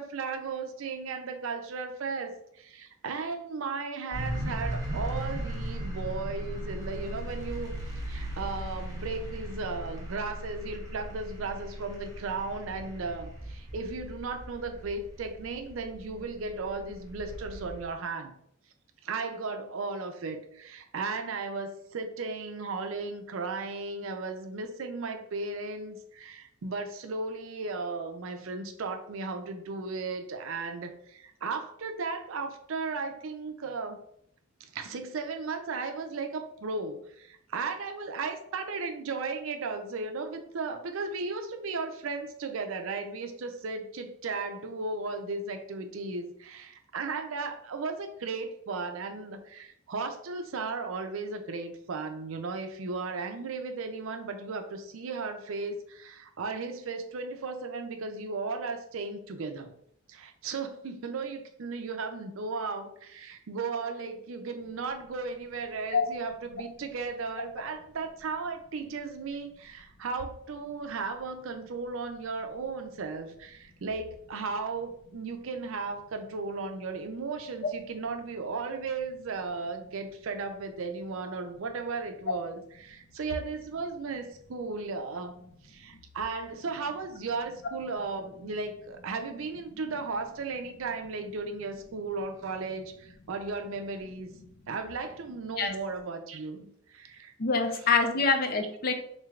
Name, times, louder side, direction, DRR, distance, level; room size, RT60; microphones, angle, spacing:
voice 1, 0.0-7.7 8.1-18.3 19.0-34.0 34.6-59.7 60.1-94.3 94.7-97.3 98.2-98.4, right 4 dB, 70° right, 6 dB, 0.5 m, -35 dB
sound 1, 4.1-17.9, right 1 dB, 20° right, 0.7 m, -38 dB
voice 2, 97.4-98.9, left 4 dB, 45° left, 6 dB, 0.4 m, -25 dB
3.8 x 3.2 x 2.4 m, 0.71 s
head